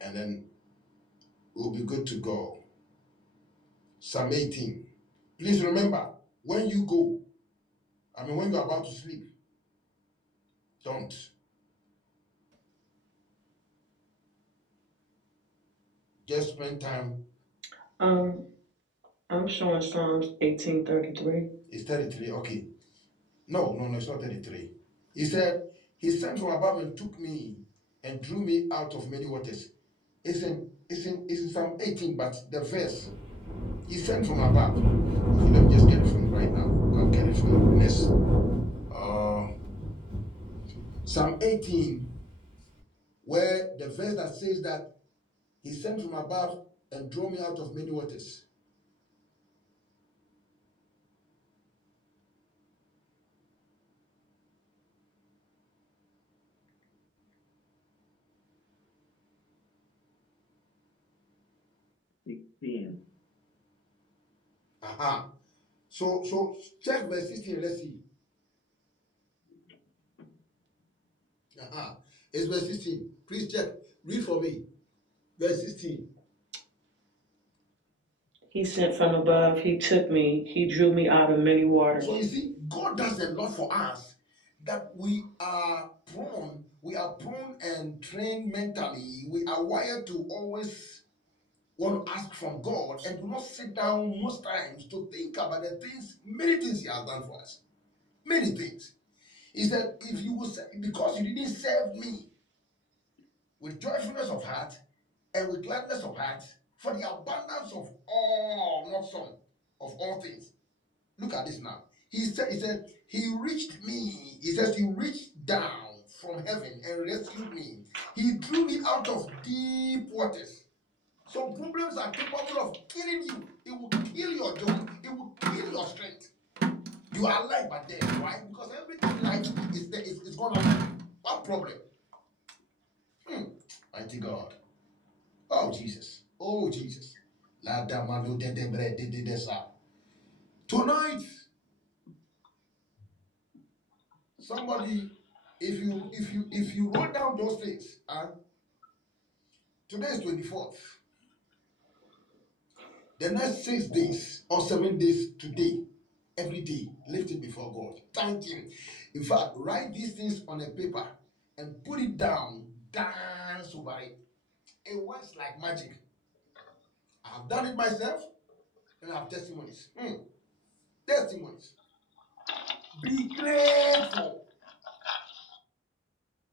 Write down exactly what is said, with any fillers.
and then we'll be good to go. Psalm eighteen. Please remember, when you go, I mean, when you're about to sleep, don't. Just spend time. Um, I'm showing Psalms eighteen thirty-three. It's thirty-three, okay. No, no, no, it's not thirty-three. He said, he sent from above and took me and drew me out of many waters. It's in, it's in, it's in Psalm eighteen, but the verse, he sent from above. Okay, let me just get it from right now. I'll get it from this. Uh, Psalm eighteen, where the verse that says that he sent from above and drew me out of many waters. sixteen. Uh-huh. So, so check verse sixteen, let's see. Uh-huh. It's verse sixteen. Please check. Read for me. Verse sixteen. He sent from above, he took me, he drew me out of many waters. So you see, God does a lot for us that we are prone, we are prone and trained mentally. We are wired to always want to ask from God and do not sit down most times to think about the things, many things he has done for us. Many things. He said, if you will say, because you didn't serve me with joyfulness of heart and with gladness of heart, for the abundance of all, not some, of all things. Look at this now. He said, he said, he reached me. He says, he reached down from heaven and rescued me. He drew me out of deep waters. Some problems are capable of killing you. It will kill your joy. It will kill your strength. You are alive but dead. Why? Because everything life is there. It's, it's gone on. What problem? Hmm. Mighty God. Oh, Jesus. Oh, Jesus. Tonight, somebody, if you if you if you wrote down those things, and uh, today is twenty-fourth. The next six days or seven days today, every day, lift it before God. Thank Him. In fact, write these things on a paper and put it down. Dance over it. It works like magic. I've done it myself, and I have testimonies. Hmm. Testimonies. Be grateful.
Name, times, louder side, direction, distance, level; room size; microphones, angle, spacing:
voice 1, 0.0-0.4 1.6-2.6 4.0-4.7 5.4-6.1 6.4-7.1 8.1-9.2 10.8-11.3 16.3-17.1 21.7-22.6 23.5-24.7 25.1-25.5 26.0-27.6 28.0-29.6 30.2-30.6 30.9-33.1 33.9-34.7 35.3-36.7 36.9-38.1 38.9-39.5 41.1-42.0 43.2-44.8 45.6-46.5 46.9-48.4 64.8-65.2 65.9-67.9 71.6-71.9 72.3-73.0 73.3-73.7 74.0-74.6 75.4-76.0 82.0-84.1 84.6-91.0 91.8-97.5 98.2-98.9 99.3-102.2 103.6-104.7 105.3-106.5 106.8-109.3 109.8-110.4 111.2-111.8 112.1-112.8 113.1-120.6 121.3-122.7 122.9-126.1 127.1-130.8 131.2-131.7 133.3-133.4 133.9-134.5 135.5-137.1 137.6-139.6 140.7-141.4 144.4-145.0 145.6-148.3 149.9-150.9 153.2-155.7 156.4-161.1 161.6-162.6 162.9-164.1 164.8-165.9 167.2-168.2 169.0-170.1 171.1-171.5 172.9-174.3, left 1 dB, 25° left, 0.7 m, -32 dB
voice 2, 18.0-18.4 19.3-21.4 78.5-82.1 117.9-118.1 152.8-152.9, right 2 dB, 85° right, 0.8 m, -24 dB
Thunder, 33.0-42.2, equal, 30° right, 0.7 m, -23 dB
voice 3, 62.6-63.0 146.5-146.6 146.9-147.0 153.9-154.1 157.1-157.2 172.5-172.8 173.6-174.1 174.8-175.6, left 6 dB, 85° left, 0.4 m, -34 dB
sound 1, 123.3-123.4 123.9-124.1 124.6-125.0 125.4-125.9 126.6-127.2 128.0-128.3 129.0-129.9 130.5-131.0, right 3 dB, 55° right, 0.3 m, -29 dB
2.3 x 2.0 x 3.0 m
head